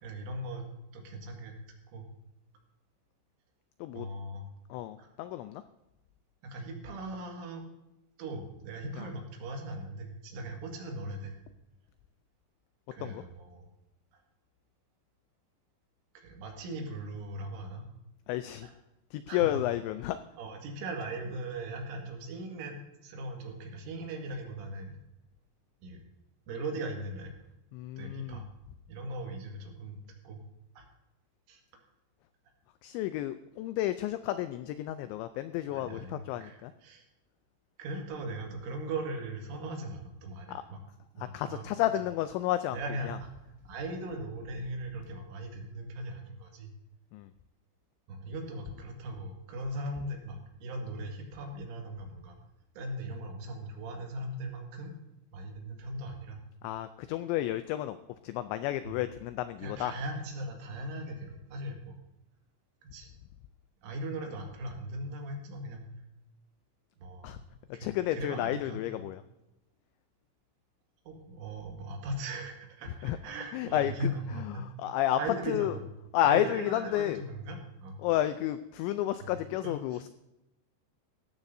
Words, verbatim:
네, 이런 것도 괜찮게 듣고. 또 뭐, 어, 딴 건 없나? 약간 힙합도 내가 힙합을 막 좋아하진 않는데 진짜 그냥 꽂히는 노래들. 어떤 그, 거? 뭐, 그 마티니 블루라고 하나? 알지. 디피알 라이브였나? 어, 디피알 라이브는 약간 좀 싱잉랩스러운 쪽, 그러니까 싱잉랩이라기보다는 이 멜로디가 있는 랩, 음... 힙합 이런 거 위주로 조금 듣고. 확실히 그 홍대에 최적화된 인재긴 하네. 너가 밴드 좋아하고 네, 힙합 좋아하니까. 그렇다고 내가 또 그런 거를 선호하지 않아. 또 많이 아, 막, 아 가서 찾아 듣는 건 선호하지 않고 그냥, 그냥 아이돌 노래를 그렇게 막 많이 듣는 편이 아닌 거지. 음. 어, 이것도 막 그렇다고 그런 사람들 막 이런 노래 힙합이라던가 뭔가 밴드 이런 걸 엄청 좋아하는 사람들만큼 많이 듣는 편도 아니라. 아, 그 정도의 열정은 없, 없지만 만약에 노래를 듣는다면 이거다. 다양, 진짜 다 다양하게 돼요. 사실 뭐 그치. 아이돌 노래도 안 별로 안 듣는다고 했지만 그냥 뭐 최근에 들은 아이돌 노래가 뭐야? 어, 어, 뭐 아파트. 아니 그, 아니 아파트, 아 아이돌이긴 한데, 어, 아니 그 브루노 마스까지 껴서 그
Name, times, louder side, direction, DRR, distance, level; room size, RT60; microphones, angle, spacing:
voice 1, 0.0-0.7 0.9-1.5 1.9-2.0 3.9-4.4 5.0-5.1 6.4-7.6 8.2-11.3 12.9-13.6 16.2-17.9 18.6-18.7 19.3-19.6 20.4-22.8 23.0-25.0 25.8-26.0 26.5-27.3 28.0-28.4 28.9-30.4 30.8-30.9 31.5-31.8 35.7-37.0 37.8-40.8 41.1-41.9 42.7-43.3 43.6-46.7 48.1-52.4 52.8-54.9 55.3-56.4 58.8-59.0 59.6-62.0 62.8-63.1 63.8-65.9 67.0-67.4 67.7-68.8 71.1-74.7 75.2-75.8 76.2-78.0 79.3-80.1, right 1 dB, 75° right, 1 dB, 4.3 m, -39 dB
voice 2, 4.7-5.6 9.0-9.1 13.0-13.2 18.3-18.7 19.1-20.2 27.7-28.4 32.8-36.7 40.5-40.6 41.2-42.8 43.0-43.2 47.1-47.3 56.6-58.0 58.2-59.9 67.2-67.4 67.8-69.2 73.0-73.2 73.5-74.1 74.4-75.2 75.5-75.8 76.1-77.2 78.0-80.1, left 13 dB, 90° left, 11 dB, 2.6 m, -31 dB
18.0 x 14.0 x 2.7 m, 0.95 s
omnidirectional pair, 5.8 m